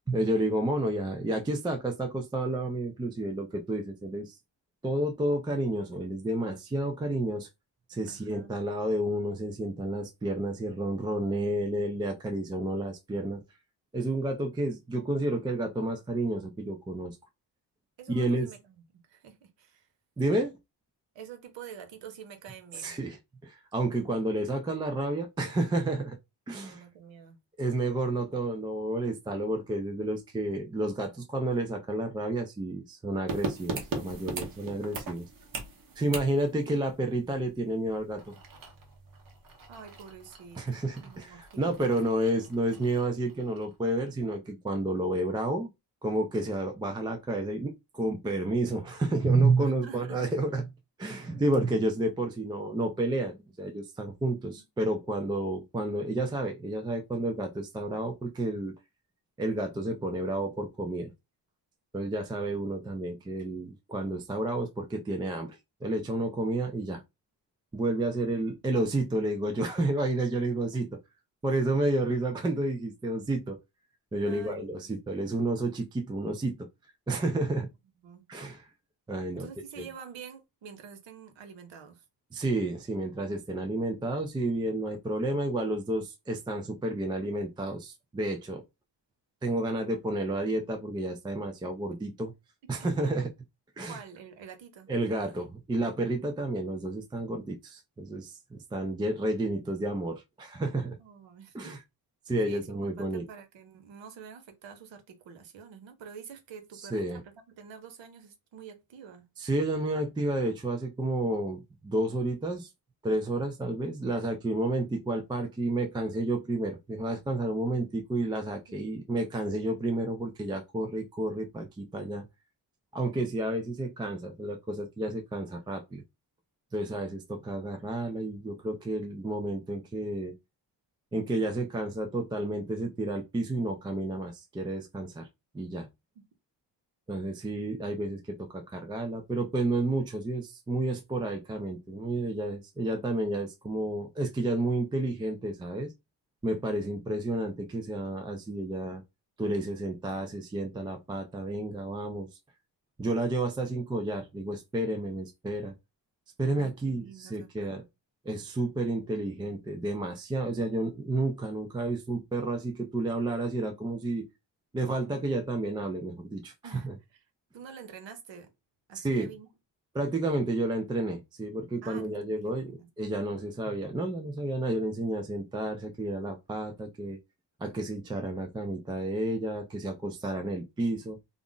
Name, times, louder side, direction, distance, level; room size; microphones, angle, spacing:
voice 1, 0.1-4.4 4.8-7.5 7.9-13.4 13.9-17.2 18.1-18.5 20.2-20.5 22.8-23.2 23.4-26.2 26.5-26.8 27.6-35.3 36.0-38.4 40.6-45.7 46.0-50.6 51.0-58.7 59.4-61.1 61.9-67.0 67.7-70.9 71.4-73.6 74.1-76.7 77.1-77.7 78.3-78.6 79.1-79.5 79.8-79.9 82.3-88.6 89.4-92.3 92.7-93.3 93.8-94.0 94.9-101.0 101.5-101.8 102.3-103.2 106.8-107.2 109.4-112.7 113.0-122.2 122.9-126.0 126.7-130.3 131.1-135.3 135.5-135.9 137.1-145.9 146.4-149.0 149.4-152.3 153.0-155.7 156.4-157.8 158.3-164.2 164.7-166.9 168.9-169.3 169.9-177.2 177.6-181.2, right 2 dB, 10° right, 0.3 m, -31 dB
voice 2, 8.0-8.5 18.0-19.9 21.1-23.0 26.6-27.4 39.7-41.8 49.6-50.3 54.5-54.6 69.6-69.7 74.3-74.9 78.0-78.2 79.3-82.0 92.6-92.7 93.9-94.9 101.0-101.8 102.5-109.3 118.7-118.9 136.2-136.3 146.5-146.8 156.6-157.9 166.6-167.2 167.5-168.5 168.9-169.5 171.8-172.9, right 7 dB, 85° right, 0.8 m, -48 dB
sound 1, 33.3-43.7 44.1-44.2, right 3 dB, 50° right, 0.9 m, -40 dB
2.4 x 2.0 x 3.7 m
cardioid pair, 110°, 44 cm